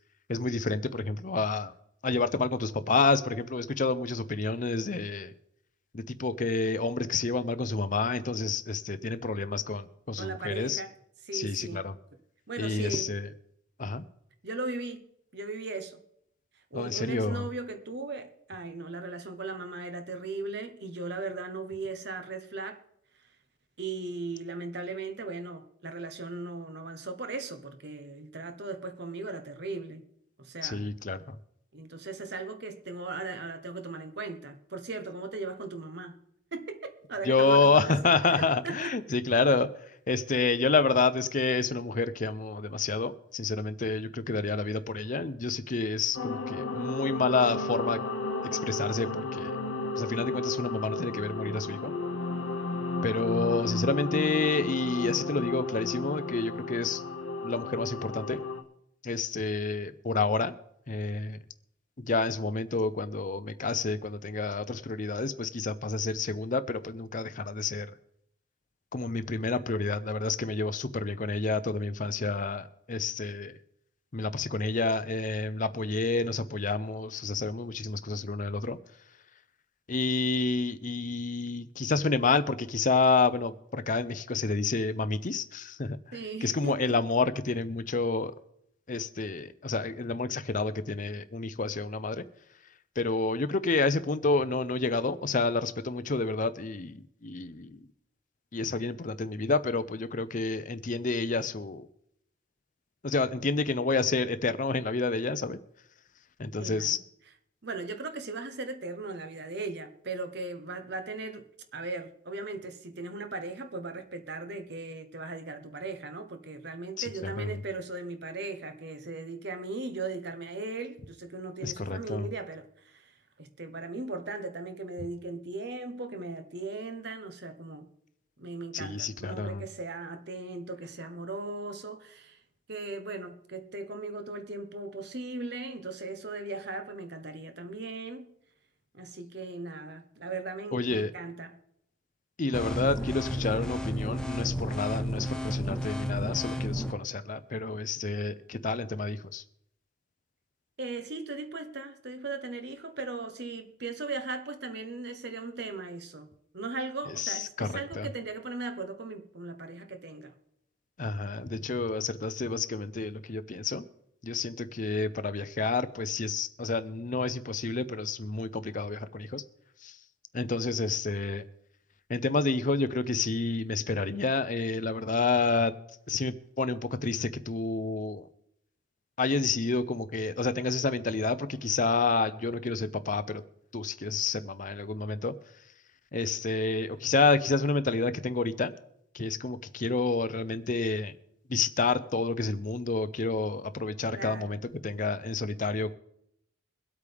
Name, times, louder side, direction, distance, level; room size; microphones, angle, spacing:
voice 1, 0.3-1.7 2.0-5.3 5.9-10.8 11.3-11.9 12.6-13.3 13.8-14.0 16.7-17.5 30.6-31.4 37.3-39.7 40.1-48.0 48.5-49.5 50.0-51.9 53.0-57.0 57.4-58.4 59.0-60.5 60.9-61.4 62.0-67.9 68.9-73.5 74.1-78.8 79.9-88.3 88.9-92.2 93.0-97.8 98.5-101.9 103.0-105.6 106.4-107.0 117.0-117.6 121.6-122.3 125.0-125.1 128.7-129.6 140.7-141.1 142.4-149.4 157.2-157.7 158.0-158.1 161.0-163.8 164.2-169.4 169.8-170.0 170.3-171.4 172.1-175.7 176.1-178.3 179.2-183.4 183.7-185.3 186.1-188.7 189.1-191.1 191.5-194.6 194.8-195.9, left 4 dB, 40° left, 0.6 m, -29 dB
voice 2, 10.2-10.9 11.3-11.8 12.5-13.1 14.4-15.1 15.3-16.0 16.7-22.8 23.8-30.0 30.4-30.9 31.7-36.2 36.5-37.9 38.3-38.9 86.1-86.9 106.6-107.0 107.6-111.5 111.7-127.9 128.4-132.4 132.7-138.3 138.9-141.6 150.8-156.3 156.5-160.3 194.0-194.6, right 3 dB, 55° right, 1.2 m, -38 dB
sound 1, 46.1-58.6, left 3 dB, 85° left, 1.1 m, -33 dB
sound 2, 142.5-146.9, equal, 5° left, 0.5 m, -32 dB
23.5 x 8.4 x 3.5 m
head